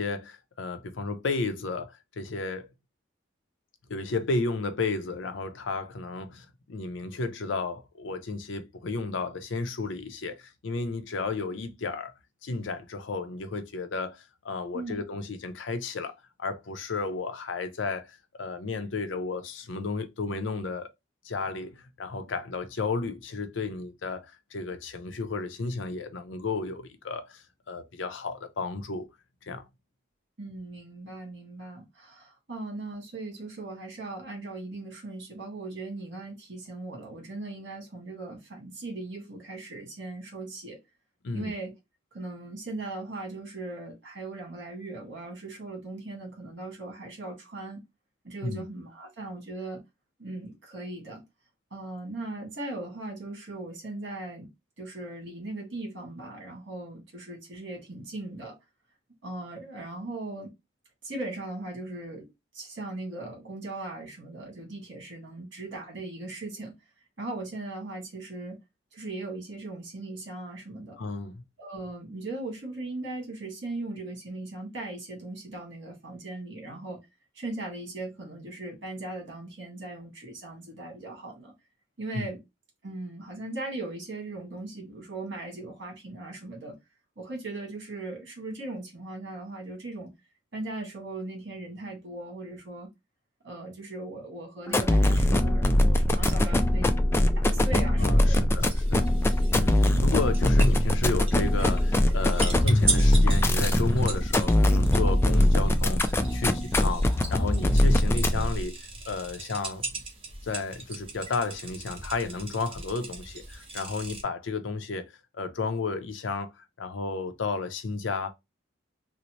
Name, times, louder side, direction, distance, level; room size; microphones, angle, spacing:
voice 1, 0.0-2.7 3.9-12.1 12.4-20.9 21.2-29.1 29.4-29.6 41.2-41.5 48.4-48.6 71.0-71.4 82.1-82.3 98.0-99.0 99.5-110.0 110.4-115.1 115.4-118.3, left 3 dB, 75° left, 0.6 m, -33 dB
voice 2, 30.4-40.8 41.3-41.7 42.1-47.8 48.2-49.8 50.2-51.2 51.7-54.5 54.8-58.5 59.2-60.5 61.0-62.3 62.5-66.7 67.2-68.6 68.9-71.0 71.6-77.0 77.3-81.5 82.0-82.4 82.8-86.8 87.1-90.1 90.5-92.9 93.4-96.9 97.3-98.5, right 2 dB, 65° right, 1.7 m, -38 dB
sound 1, 94.7-108.6, left 1 dB, 15° left, 0.3 m, -22 dB
sound 2, 98.6-114.2, right 3 dB, 30° right, 0.9 m, -38 dB
4.0 x 2.0 x 3.0 m
head